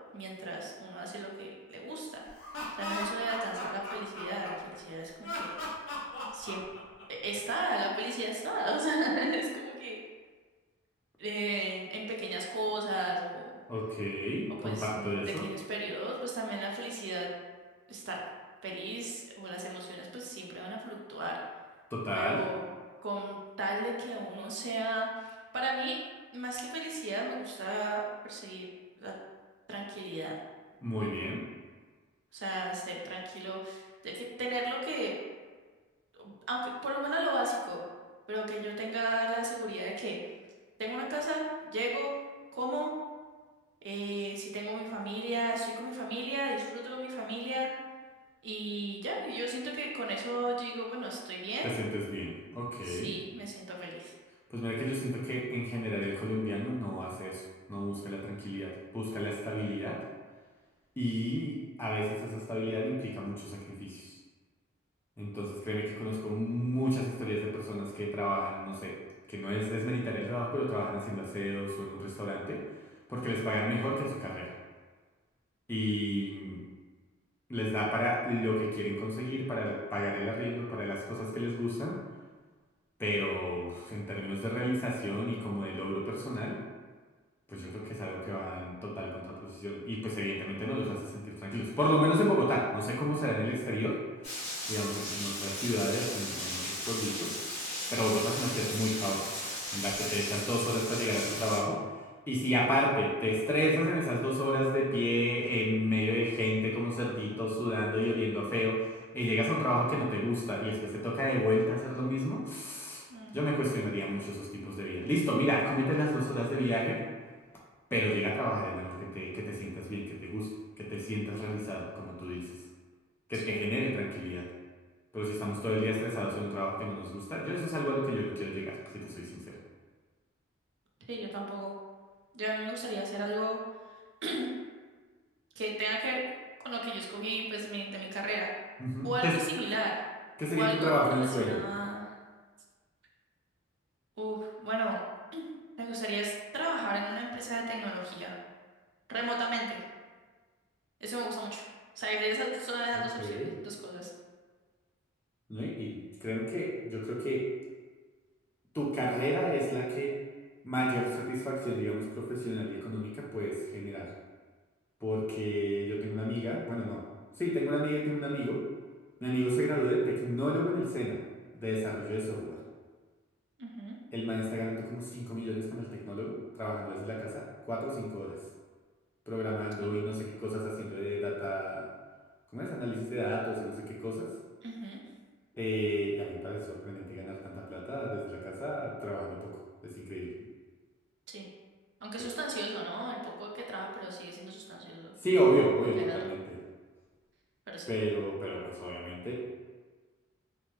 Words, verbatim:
mientras uno hace lo que le gusta. O sea, no es una alcanzar la felicidad, la felicidad es como que siempre está, la felicidad está, o sea, es como que eh, en pequeñas cosas Ok, o, o pues comparto eso. pequeños periodos, pues también la felicidad, estar feliz o las emociones pues siempre van a fluctuar, Total. pero con tal de que uno sea, para mí, más que felicidad, me gusta perseguir la tranquilidad. Muy bien. O sea, ser tranquilo, de que tener lo que, aunque por lo menos lo básico, pero que yo tenga la seguridad de que tengo una casa, llego, como, eh, si tengo mi familia, estoy con mi familia, disfruto de mi familia y ya, y yo siento que con eso yo digo, bueno, estoy bien, Te sientes bien. Ok. sí, me siento feliz. Pues mira que yo siento que en general el colombiano no hace eso, no busca la tranquilidad, busca la estabilidad y a veces esa estabilidad implica muchos sacrificios. Entonces créeme que conozco muchas historias de personas que trabajan, no sé, que no es desmeritar el trabajo, pero trabajan haciendo aseos o en un restaurante porque les pagan mejor que en su carrera. Y les da para lo que quieren conseguir, para pagar el arriendo, para las cosas que les gustan, pero en términos de realización y como de logro personal, pues yo creo que es algo que va en total contraposición y pues evidentemente no los hace sentir tranquilos. Por lo menos en Bogotá, no sé cómo será en el exterior, digamos en otras ciudades, en, en otros pueblitos, pero Bogotá es una ciudad muy caótica, en la que te echan dos horas para llegar a tu trabajo. Y si aparte te estresas en esas dos horas de pie, en medio de gente como cerditos, sudando y oliendo feo, y llegas a un trabajo que no te gusta y después te toca de vuelta hacer lo mismo, yo me cuestionaría mucho esos tipos de vida. Listo, mira, comete las dos horas de viaje, pero llega a trabajar en algo que te, que te sientas bien, que te guste, que te sientas realizado, como tú dices, que te genere tranquilidad. Pero si estamos todo el día estresados en un trabajo que no nos gusta, yo eso es algo a lo que yo no quiero llegar, si te soy sincero. Sí, yo tampoco. Yo a mí me gustaría hacer algo que tenga que ver con lo que yo escogí pues mi, de mi carrera o algo ¿Qué, similar ¿Qué o sería tu algo trabajo en el sueño? relacionado. Uf, bueno, me gustaría es trabajar en una empresa de tecnología remotamente. Eso me gusta mucho. O sea, esas son las dos opciones, Ok. dos cosas. ¿No? Y creo que, yo creo que tu carrera es la que mayor satisfacción, digamos, profesional y económica puedes generar. Porque yo tengo una amiga, bueno, no, sí, tengo una amiga y tengo un amigo. Mi amigo se graduó de tecnólogo en el SENA, de desarrollo de software. Ujú. El man está ganando como cinco millones con el tecnólogo, trabajando desde la casa, cuatro o cinco horas, programando y no sé qué cosas, haciendo de data, ¿cómo es? Análisis de datos y no sé qué cosas. Ujú. Eh, y a mí me parece sorprendente ganar tanta plata desde la casa trabajando poco, es increíble. Sí. Aunque es sustancioso, ¿no? El poco que trabaja, pero sigue siendo sustancioso. Sí, obvio, obvio, Pero, totalmente. pero sí. Pero, pero pues obviamente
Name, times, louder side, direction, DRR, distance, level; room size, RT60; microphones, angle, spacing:
voice 1, 0.1-2.2 2.8-5.5 6.3-6.6 7.1-10.0 11.2-13.5 14.6-15.1 15.4-17.3 17.9-18.2 18.6-21.3 22.1-22.6 23.0-26.0 26.3-28.7 29.0-29.1 29.7-30.4 32.3-35.1 36.2-37.8 38.3-40.2 40.8-42.1 42.5-42.9 43.8-47.7 48.4-51.7 52.8-54.1 113.1-113.4 123.3-123.6 131.1-131.7 132.3-133.6 134.2-134.5 135.6-136.2 136.6-138.5 139.0-140.0 140.5-142.2 144.2-145.0 145.3-145.5 145.8-148.4 149.1-149.8 151.0-151.6 152.0-154.1 173.6-174.0 179.8-179.9 184.6-185.0 191.3-191.5 192.0-195.1 196.0-196.2 197.7-197.9, right 2 dB, 65° right, -1 dB, 0.5 m, -35 dB
Laughter, 2.2-4.7 5.2-7.3, left 1 dB, 75° left, 0.6 m, -38 dB
voice 2, 13.7-15.4 21.9-22.4 30.8-31.4 51.6-53.1 54.5-57.4 57.7-60.0 61.0-64.2 65.2-68.9 69.3-72.6 73.1-74.5 75.7-76.6 77.5-82.0 83.0-86.6 87.5-94.0 94.7-97.3 97.9-99.4 99.7-113.1 113.3-117.0 117.9-120.5 120.8-122.6 123.3-124.5 125.1-129.6 138.8-139.3 140.4-141.7 152.9-153.5 155.5-157.4 158.7-160.2 160.6-164.1 165.0-167.0 167.4-168.6 169.2-171.2 171.5-172.6 174.1-178.4 179.3-181.9 182.5-184.3 185.5-189.5 189.8-190.3 192.2-192.3 195.2-196.6 197.9-199.3, equal, 10° left, -4 dB, 0.4 m, -32 dB
Rain, 94.2-101.6, left 1 dB, 40° left, 1.1 m, -37 dB
3.2 x 2.0 x 3.0 m, 1.4 s
head